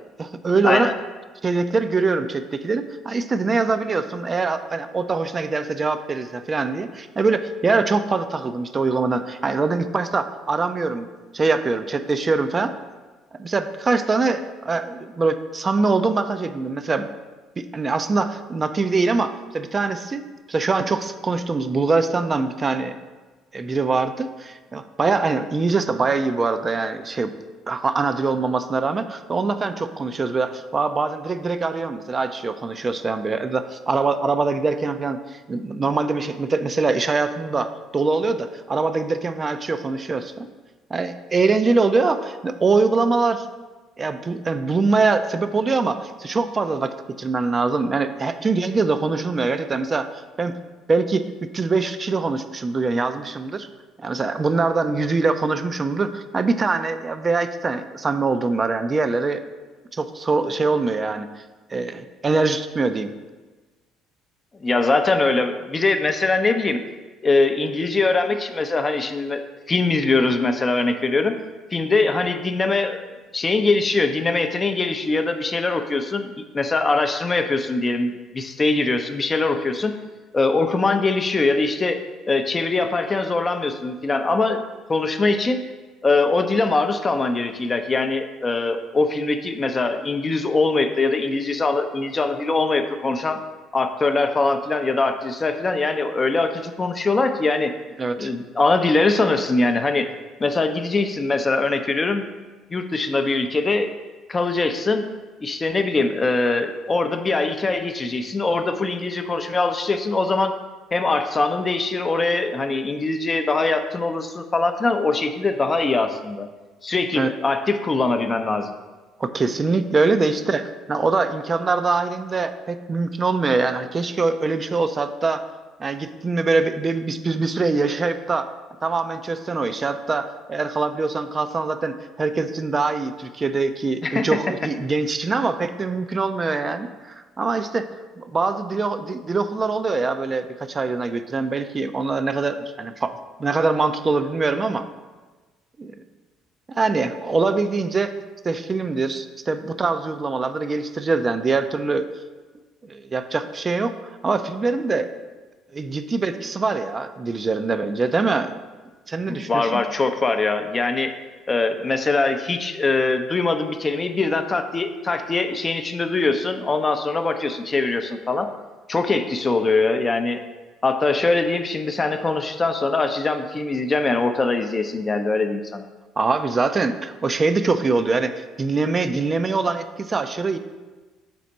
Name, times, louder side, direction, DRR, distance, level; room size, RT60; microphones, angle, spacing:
voice 1, 0.2-0.9 1.4-11.1 11.3-12.7 13.4-17.1 17.6-20.2 20.5-22.9 23.5-27.3 27.7-40.5 40.9-43.4 44.0-50.1 50.4-50.5 50.9-51.3 51.5-53.7 54.0-59.4 59.9-61.3 61.7-63.1 98.0-98.3 117.2-117.3 119.2-125.4 125.8-128.5 128.8-137.9 138.2-144.9 145.8-145.9 146.7-148.1 148.4-152.1 152.8-155.1 155.7-158.5 159.1-159.7 176.2-180.6, right 4 dB, 30° right, 10 dB, 0.4 m, -23 dB
voice 2, 64.6-66.8 67.2-71.4 71.7-80.0 80.3-84.6 84.9-85.6 86.0-93.4 93.7-97.7 98.2-100.1 100.4-102.3 102.7-103.9 104.3-105.1 105.4-110.6 110.9-116.5 116.8-118.8 134.0-134.4 159.3-161.1 161.5-168.5 168.9-170.4 170.8-175.8, left 3 dB, 30° left, 7 dB, 0.5 m, -22 dB
6.0 x 4.2 x 4.0 m, 1.3 s
hypercardioid pair, 55°, 0 cm